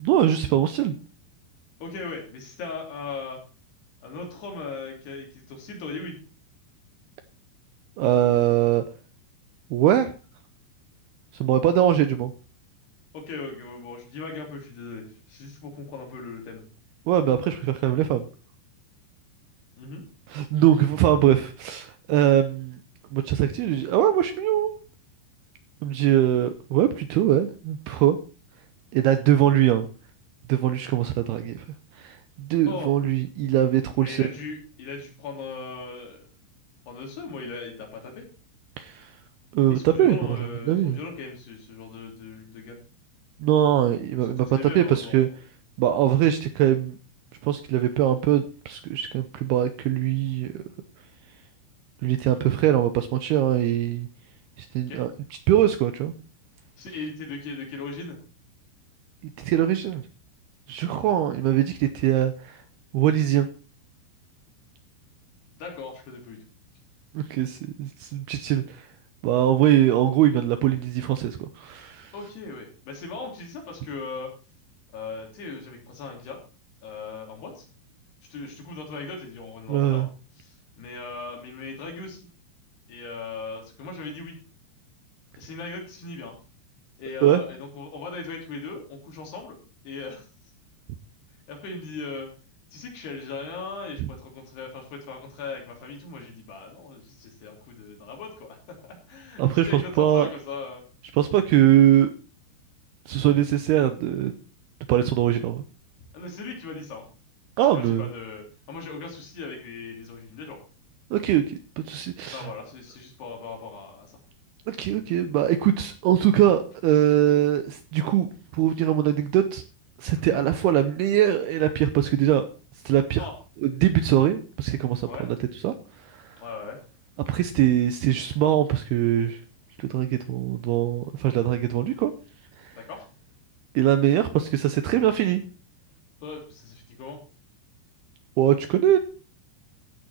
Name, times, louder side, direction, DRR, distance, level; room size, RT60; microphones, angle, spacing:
voice 1, 0.0-1.0 8.0-8.8 9.7-10.1 11.4-12.3 17.1-18.3 20.3-22.8 23.1-24.8 25.8-28.2 28.9-29.9 30.5-31.7 32.0-34.3 38.8-39.1 39.5-40.4 40.7-41.0 43.4-44.5 44.7-45.3 45.8-47.0 47.4-50.6 52.0-54.1 54.6-55.1 55.5-56.1 59.2-60.0 60.7-62.6 62.9-63.5 67.1-68.9 69.2-72.1 79.7-80.1 87.2-87.4 94.0-94.1 99.4-100.3 101.2-102.1 103.1-104.4 104.9-105.6 107.6-108.1 111.1-112.5 114.7-118.3 118.5-119.6 120.0-122.4 122.9-123.2 123.6-125.4 125.6-125.7 126.1-126.4 127.3-129.4 129.8-132.1 132.6-132.8 133.8-135.4 138.4-139.0, right 11 dB, 80° right, 10 dB, 2.4 m, -22 dB
voice 2, 1.8-3.4 4.0-6.2 13.1-16.6 19.8-20.0 32.7-32.9 34.0-36.3 36.9-38.3 39.7-42.8 43.9-45.4 46.1-46.4 54.9-55.0 56.8-58.2 65.4-66.4 72.1-74.3 74.9-76.4 76.8-77.7 78.3-80.1 80.4-82.3 82.9-84.4 85.4-86.4 87.0-89.6 89.8-90.3 91.5-92.3 92.7-100.8 106.1-107.1 107.7-110.6 112.3-114.1 120.2-120.4 123.2-123.3 125.1-125.3 126.4-126.8 132.7-133.1 136.2-137.2, left 4 dB, 65° left, 1 dB, 5.0 m, -38 dB
13.5 x 9.3 x 4.3 m, 0.35 s
omnidirectional pair, 5.3 m